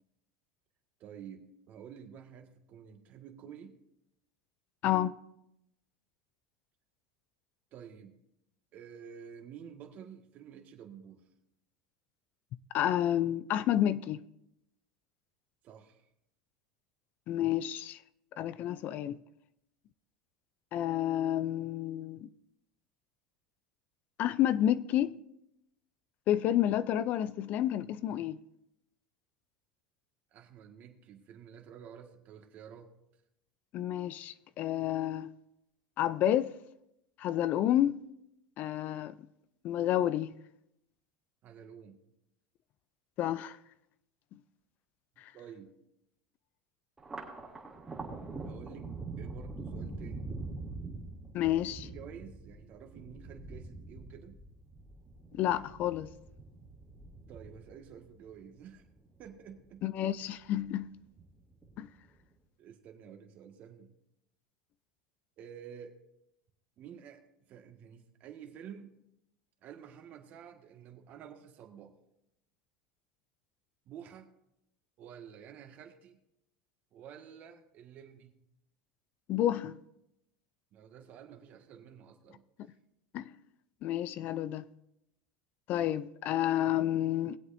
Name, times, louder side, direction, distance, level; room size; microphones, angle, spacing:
voice 1, 1.0-3.8 7.7-8.2 8.7-11.2 15.6-16.1 30.3-32.9 41.4-42.0 45.3-45.7 48.4-50.3 51.4-51.5 51.9-54.4 57.3-58.8 59.2-59.8 62.6-63.9 65.4-66.0 66.8-67.2 67.5-68.9 69.6-72.0 73.9-74.3 75.0-76.2 76.9-78.3 80.7-82.4, right 8 dB, 50° right, 1.7 m, -50 dB
voice 2, 4.8-5.1 12.7-14.2 17.3-18.0 18.4-19.2 20.7-22.3 24.2-25.1 26.3-28.4 33.7-35.3 36.0-36.5 37.2-38.0 38.6-39.1 39.6-40.3 43.2-43.6 45.2-45.3 51.3-51.9 55.4-56.1 59.8-60.9 61.8-61.9 79.3-79.8 83.1-83.3 83.8-84.6 85.7-87.4, left 12 dB, 50° left, 0.5 m, -30 dB
Thunder, 47.0-59.6 60.0-60.8 61.2-62.0, right 3 dB, 15° right, 2.3 m, -44 dB
20.0 x 8.0 x 2.7 m
supercardioid pair, 110°, 4 cm